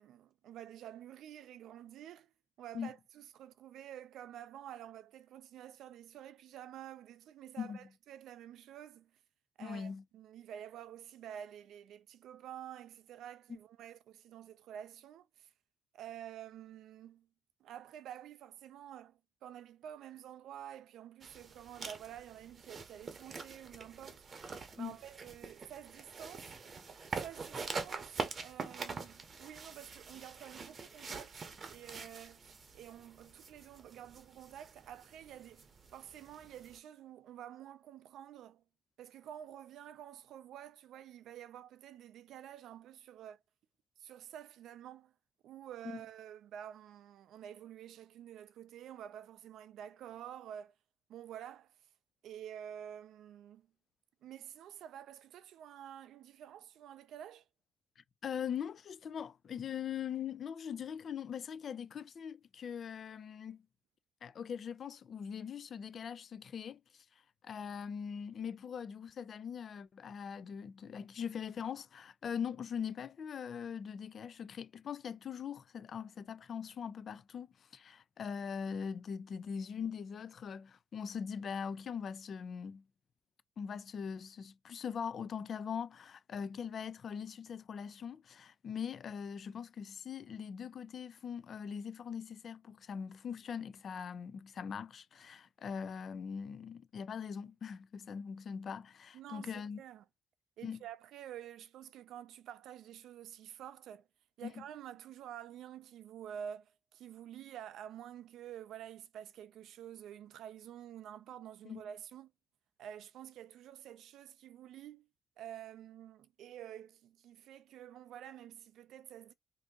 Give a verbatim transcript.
on va déjà mûrir et grandir. On va pas Mmh. tous se retrouver, heu, comme avant. Alors, on va peut-être continuer à se faire des soirées pyjamas ou des trucs, mais ça va pas du tout être la même chose. Oui. Hem, il va y avoir aussi, bah, les les les petits copains et cetera qui Mmh. vont être aussi dans cette relation. Hem, après, bah, oui, forcément, heu, quand on n'habite pas aux mêmes endroits et puis en plus, heu, quand, bah, voilà, il y en a une qui habite à l'étranger ou n'importe, bah, en Mmh. fait, heu, ça se distance. Ça se distance, hem, oui et non, parce qu'on garde quand même beaucoup contact et heu et on toutes les deux, on garde beaucoup contact. Après, il y a des forcément, il y a des choses où on va moins comprendre parce que quand on revient, quand on se revoit, tu vois, il va y avoir peut-être des décalages un peu sur, heu, sur ça finalement où, Mmh. heu, bah, on on a évolué chacune de notre côté, on va pas forcément être d'accord, heu, bon voilà et hem, mais sinon ça va parce que toi tu vois un une différence? Tu vois un décalage? Heu, non, justement, heu, non, je dirais que non. Bah, c'est vrai qu'il y a des copines que, hem, a auxquelles je pense, où je l'ai vu ce décalage se créer. Hem, mais pour, heu, du coup, cette amie, heu, à de de à qui je fais référence, heu, non, je n'ai pas vu, heu, de décalage se créer. Je pense qu'il y a toujours cette a cette appréhension un peu partout, heu, des des des unes, des autres, heu, où on se dit: «Bah, OK, on va se, mmh, on va se se s plus se voir autant qu'avant, heu, quelle va être l'issue de cette relation?» mais heu, je pense que si les deux côtés font, heu, les efforts nécessaires pour que ça m fonctionne et que ça, mmh, que ça marche, hem, il y a pas de raison que ça ne fonctionne pas. Non, Donc c'est heu, clair et mmh, puis après, heu, je pense que quand tu partages des choses aussi fortes, il y a quand mmh, même toujours un lien qui vous, heu, qui vous lie à à moins que, voilà, il se passe quelque chose, une trahison ou n'importe dans une mmh, relation. Heu, je pense qu'il y a toujours cette chose qui vous lie, hem et heu, qui qui fait que, bon, voilà, même si peut-être ça se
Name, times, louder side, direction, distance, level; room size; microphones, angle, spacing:
voice 1, 0.0-2.3 2.6-9.1 9.6-15.5 15.9-17.3 17.6-26.6 27.2-38.6 39.0-43.4 44.0-45.1 45.4-50.7 51.1-51.7 52.2-53.7 54.2-57.4 99.1-100.0 100.6-104.0 104.4-112.3 112.8-115.1 115.4-119.3, right 10 dB, 80° right, 0.4 m, -49 dB
voice 2, 9.6-10.0 24.8-25.0 45.8-46.0 58.0-63.7 64.2-67.1 67.4-82.8 83.6-99.8 100.6-100.8 104.4-104.6 111.6-111.8, left 7 dB, 55° left, 0.3 m, -41 dB
sound 1, 21.2-36.8, right 4 dB, 45° right, 0.8 m, -45 dB
2.7 x 2.5 x 3.5 m
cardioid pair, 90°, 0 cm